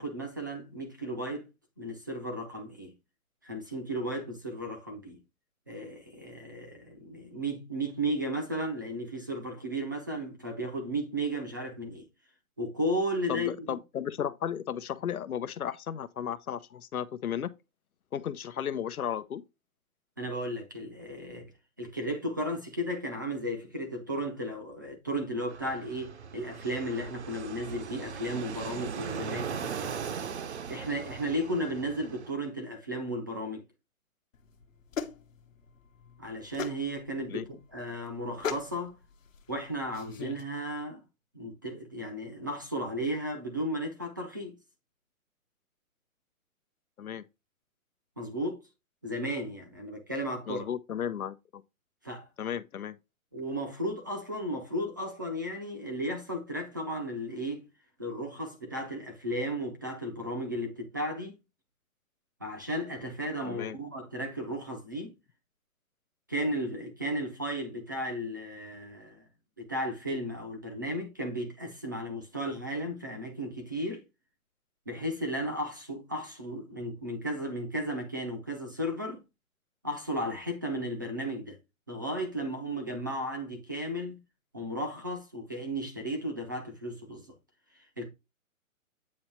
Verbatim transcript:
هاخد مثلا مية كيلو بايت من السيرفر رقم A، خمسين كيلو بايت من السيرفر رقم B، مية ميجا مثلا لان في سيرفر كبير مثلا فبياخد مية ميجا مش عارف من ايه، وكل ده طب طب طب اشرحها لي طب اشرحها لي مباشره احسن، هفهمها احسن عشان حاسس انها توتي منك. ممكن تشرحها لي مباشره على طول؟ انا بقول لك الكريبتو كرنسي كده كان عامل زي فكره التورنت، لو التورنت اللي هو بتاع الايه الافلام اللي احنا كنا بننزل فيه افلام وبرامج. احنا احنا ليه كنا بننزل بالتورنت الافلام والبرامج؟ علشان هي كانت بتبقى مرخصه واحنا عاوزينها يعني نحصل عليها بدون ما ندفع ترخيص. تمام مظبوط زمان، يعني انا بتكلم على التورنت. مظبوط تمام معاك. ف... تمام تمام ومفروض اصلا مفروض اصلا يعني اللي يحصل تراك طبعا الايه الرخص بتاعت الافلام وبتاعت البرامج اللي بتتباع دي. عشان اتفادى موضوع تراك الرخص دي كان ال... كان الفايل بتاع ال... بتاع الفيلم او البرنامج كان بيتقسم على مستوى العالم في اماكن كتير، بحيث ان انا احصل احصل من من كذا من كذا مكان وكذا سيرفر احصل على حته من البرنامج ده لغايه لما هم جمعوا عندي كامل ومرخص وكاني اشتريته ودفعت فلوسه بالظبط.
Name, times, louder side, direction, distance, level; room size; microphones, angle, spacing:
voice 1, 0.0-1.5 1.8-2.9 3.4-5.2 5.7-12.0 12.6-13.8 20.2-21.5 21.8-29.9 30.7-33.6 36.2-39.0 39.5-41.0 41.3-44.5 48.2-48.6 49.0-50.6 52.0-52.3 53.3-57.7 58.0-61.4 62.4-65.1 66.3-69.3 69.6-74.0 74.9-79.2 79.8-81.6 81.9-84.2 84.5-87.3 88.0-88.1, equal, 15° right, 0.6 m, -34 dB
voice 2, 13.3-17.5 18.1-19.4 37.3-37.5 47.0-47.2 50.5-51.6 52.4-53.0 63.4-63.8, left 9 dB, 90° left, 0.8 m, -34 dB
Fixed-wing aircraft airplane, 25.5-32.3, right 7 dB, 50° right, 0.8 m, -39 dB
sound 1, 34.3-40.4, left 7 dB, 65° left, 1.1 m, -41 dB
8.6 x 3.0 x 4.4 m
hypercardioid pair, 170°, 42 cm